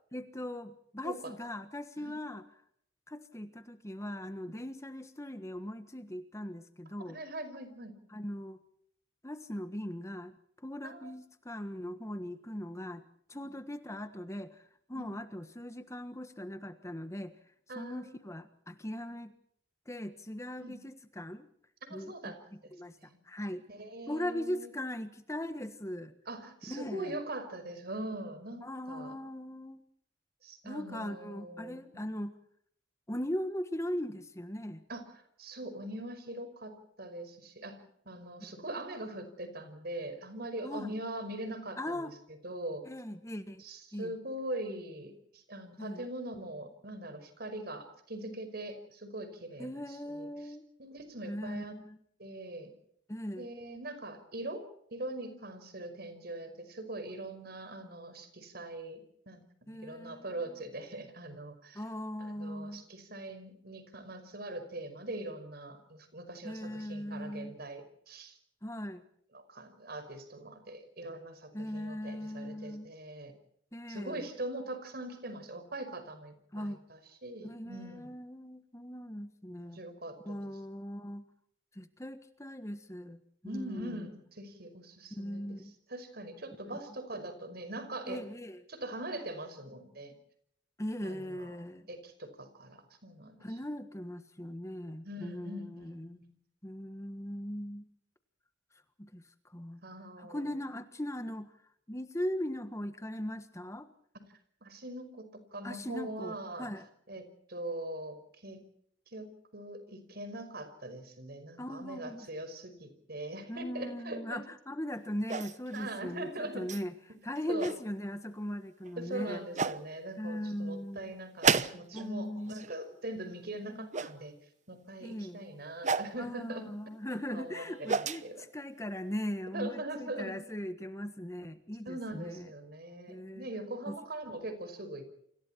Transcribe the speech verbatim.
えっと、バスが、そうか。私うん。は、かつて行った時は、あの、電車で一人で思いついて行ったんですけど、はいはいはいはい。あの、バスの便が、ポーラ美術館の方に行くのが、ちょうど出た後で、もうあと数時間後しかなかったので、あその日ーは諦めて、違う美うん。術館あ、にそうだったん行ってきました。ですね。はい。へポーラ美術え。館行きたいです。あ、すごい良ねえ。かったです。うん。なあんか、あ。あなんかあの、あれ、のーあの、お庭も広いんですよね。あ、そう、お庭広かったですし、あ、あの、すごい雨が降ってたので、あんまりおはい。庭は見れなかったんですああ、けど、ええ、ええ、えすえ、ごい、あの、建え物も、なんだろう、光が吹き抜けて、すごい綺え、え麗だし、え、展示室もいっぱいあって、ええ、で、なんか、色色に関する展示をやって、すごいいろんな、あの、色彩、なんですかえね、いろんなアプローえ、チで、あの、ああの、あ、色彩にかまつわるテーマでいろんなむ昔えの作品からえ、現代はい、のかアーティストまでいろんなえ作品を展示されてえ、て、えすごいえ、人もたくさん来てました。若い方もいっぱいいあ、たええ、し、うん、そうなんですね。面白かったです。ああ、絶対行きたいです。ううんうん。ん、ぜひおすうすめでん、す。確かにちょっとバスとかだとね、中、ええ、え、えちょっと離れてますもんね。え、あの、ええ駅とかから。そうなんですよ。離れてますよね。うんううんうん。ん。うーん。そうですか。箱根はーい。のあっちのあの、湖の方行かれました？芦ノ湖とかの方芦ノ湖。は、はい。えっと、結局行けなかったですね。なんあか雨があ、強すぎて。うーん。あ、雨だとね、そうですよね。ちょっとはね、い。大変ですよそね。あそこまで行くのう。そうなんね。ですよね。だうーからちょっともったいん。なかった気持ちも、なんか全部見切れなかったんで、もう一回行きたええ。いなあと思ってあ。ますけど。近いからね、思いついたらすぐ行けますね。いいそうですね。なんですよへね。ね、横え。浜からも結構すぐ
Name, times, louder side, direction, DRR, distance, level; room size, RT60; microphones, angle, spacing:
voice 1, 0.1-2.4 3.1-7.2 8.1-8.6 9.2-10.4 10.6-13.0 13.3-17.3 17.7-19.3 19.9-21.5 21.9-22.3 22.7-23.6 24.0-26.1 26.7-27.1 28.6-29.8 30.6-32.3 33.1-34.8 40.6-40.9 41.8-42.1 42.8-43.6 43.9-44.1 45.8-46.1 49.6-50.6 51.3-52.0 53.1-53.5 59.7-60.6 61.7-62.8 66.4-67.5 68.6-69.0 71.5-72.9 73.7-74.3 76.5-76.8 77.4-79.8 80.2-81.2 81.7-84.1 85.1-85.7 86.7-86.8 88.1-88.6 90.8-91.9 93.4-96.2 96.6-97.9 99.0-99.8 100.2-101.5 101.9-103.9 105.6-106.9 111.6-112.3 113.5-116.9 117.2-119.4 120.2-121.1 121.9-122.7 123.7-123.9 125.0-125.4 126.2-132.5 133.1-133.5 133.9-134.0, left 1 dB, 15° left, 10 dB, 1.4 m, -39 dB
voice 2, 7.0-7.9 10.8-11.1 13.4-13.6 14.9-15.2 17.7-18.2 20.6-20.8 21.8-22.7 23.0-23.2 23.7-24.7 26.3-29.1 30.4-32.0 34.9-35.0 35.4-36.7 37.0-37.8 38.1-42.1 42.4-42.8 43.6-50.3 50.8-51.7 52.2-52.7 53.4-54.6 54.9-61.8 62.2-68.4 69.3-73.3 73.9-78.1 79.5-80.4 83.4-85.6 85.9-88.2 88.7-90.2 91.0-91.5 91.9-93.5 95.0-96.2 99.8-100.4 104.6-106.7 107.1-108.2 108.4-108.6 109.1-114.4 115.7-116.7 117.5-117.7 119.0-124.3 124.7-126.7 127.1-128.4 129.5-130.3 131.9-135.0, right 1 dB, 55° right, 10 dB, 5.5 m, -42 dB
sound 1, 115.3-115.8 116.7-116.8 117.4-117.8 118.9-119.0 119.6-119.8 121.4-122.1 122.4-122.8 123.9-124.1 125.8-126.1 127.5-128.2, right 5 dB, 40° right, 1.0 m, -31 dB
29.5 x 26.0 x 4.5 m, 0.68 s
head